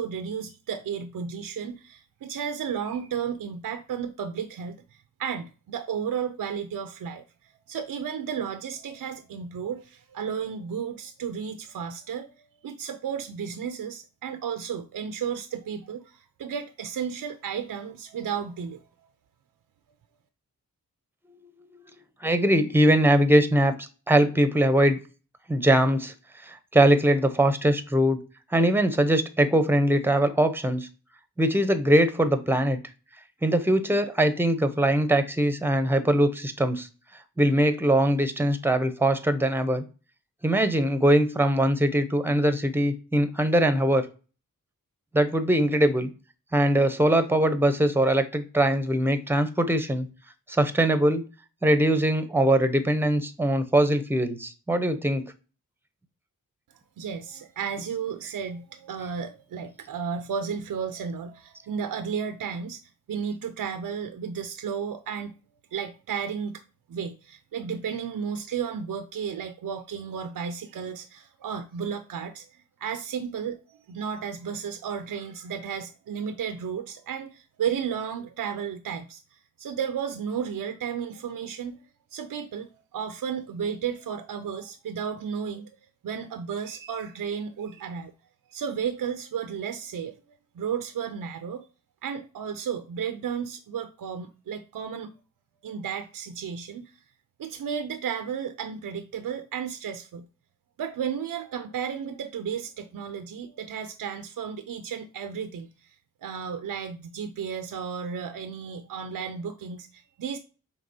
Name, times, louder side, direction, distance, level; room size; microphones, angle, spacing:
voice 1, 0.0-12.3 12.6-19.1 57.0-62.8 63.1-65.3 65.7-66.6 66.9-81.8 82.1-85.8 86.0-88.1 88.5-90.2 90.5-91.7 92.0-95.1 95.6-97.0 97.4-100.3 100.8-106.0 106.2-110.4, right 7 dB, 75° right, 0.5 m, -33 dB
voice 2, 22.2-25.0 25.5-26.1 26.4-28.2 28.5-30.9 31.4-32.8 33.4-36.9 37.4-39.8 40.4-44.1 45.1-46.1 46.5-50.1 50.5-51.2 51.6-55.2, right 1 dB, 5° right, 0.7 m, -22 dB
5.2 x 3.4 x 2.7 m
cardioid pair, 55°, 34 cm